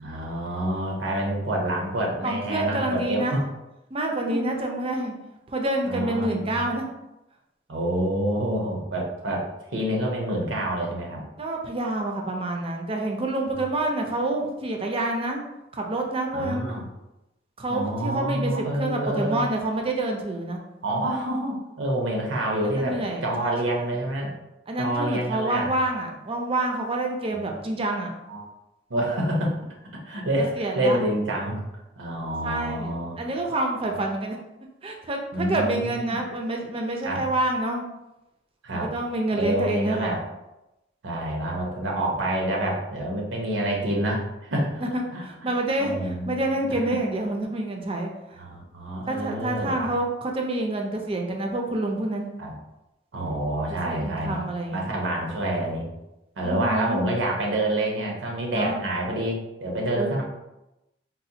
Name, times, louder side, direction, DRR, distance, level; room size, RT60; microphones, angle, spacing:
voice 1, 0.0-3.5 5.8-6.7 7.7-11.2 16.3-16.9 17.7-19.5 20.8-24.3 24.8-25.7 27.3-27.4 28.3-28.4 28.9-29.6 30.0-31.6 32.0-33.2 35.3-36.2 37.0-37.2 38.6-38.9 39.3-40.2 41.0-45.5 45.8-47.0 48.4-49.9 52.4-52.5 53.1-54.4 54.7-55.9 56.4-60.2, right 1 dB, 90° right, -1 dB, 0.8 m, -27 dB
voice 2, 2.2-3.4 3.9-5.1 5.5-6.9 11.4-15.4 15.7-16.7 17.6-20.6 22.5-23.9 24.7-28.1 30.5-31.0 32.4-34.4 34.8-37.8 38.7-40.2 44.8-48.1 49.1-52.3 53.7-54.9 56.4-57.1 58.5-58.8 60.0-60.1, right 2 dB, 30° right, 2 dB, 0.4 m, -28 dB
4.1 x 2.2 x 2.7 m, 0.94 s
head